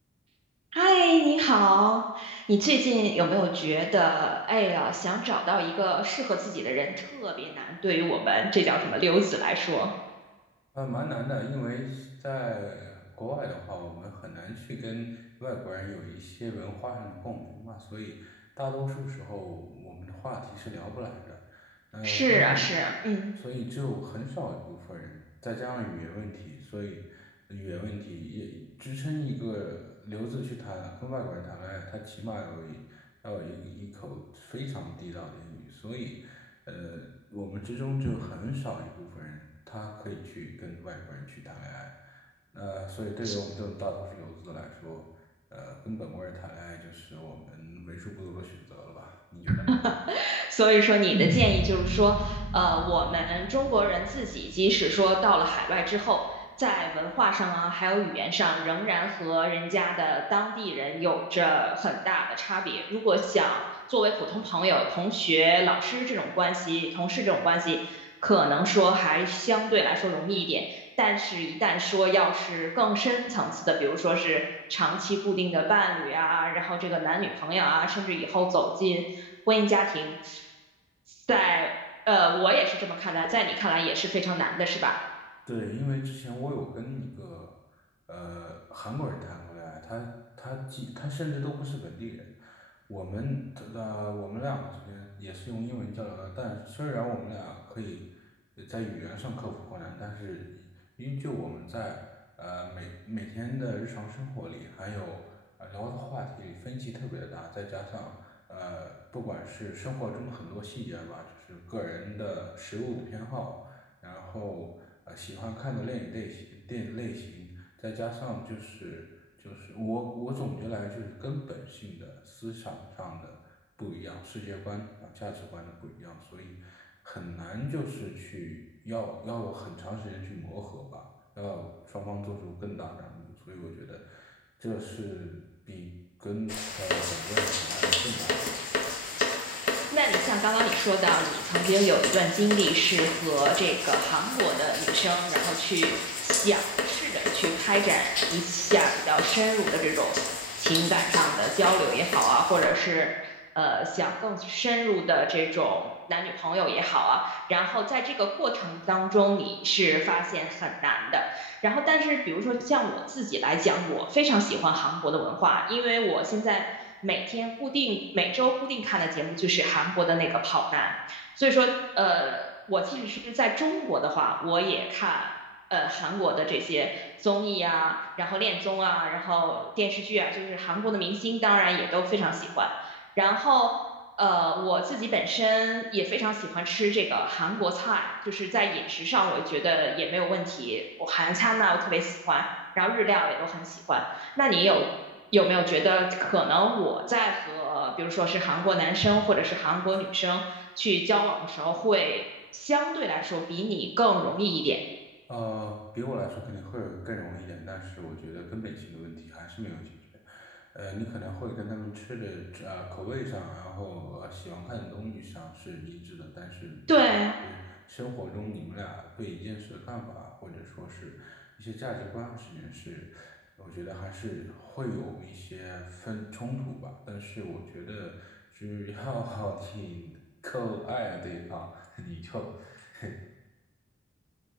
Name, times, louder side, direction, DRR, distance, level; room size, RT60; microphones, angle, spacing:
voice 1, 0.7-9.9 22.0-23.3 43.3-43.4 49.5-63.6 63.9-74.4 74.7-80.4 81.3-81.7 82.1-85.0 139.9-166.6 167.0-171.7 172.0-175.3 175.7-183.7 184.2-192.4 192.8-194.9 195.3-202.2 202.5-204.8 216.9-217.3, right 2 dB, 35° right, 4 dB, 0.5 m, -26 dB
voice 2, 10.7-22.6 23.4-45.1 45.5-49.7 85.5-87.6 88.1-98.3 98.6-100.7 101.0-131.1 131.4-138.8 199.9-200.1 205.3-209.9 210.3-217.1 217.4-230.1 230.4-233.1, equal, 15° left, 1 dB, 0.9 m, -38 dB
sound 1, 51.1-55.5, equal, 20° right, 2.3 m, -31 dB
sound 2, 136.5-152.7, left 3 dB, 50° left, 0.7 m, -30 dB
11.5 x 3.9 x 3.4 m, 1.1 s
head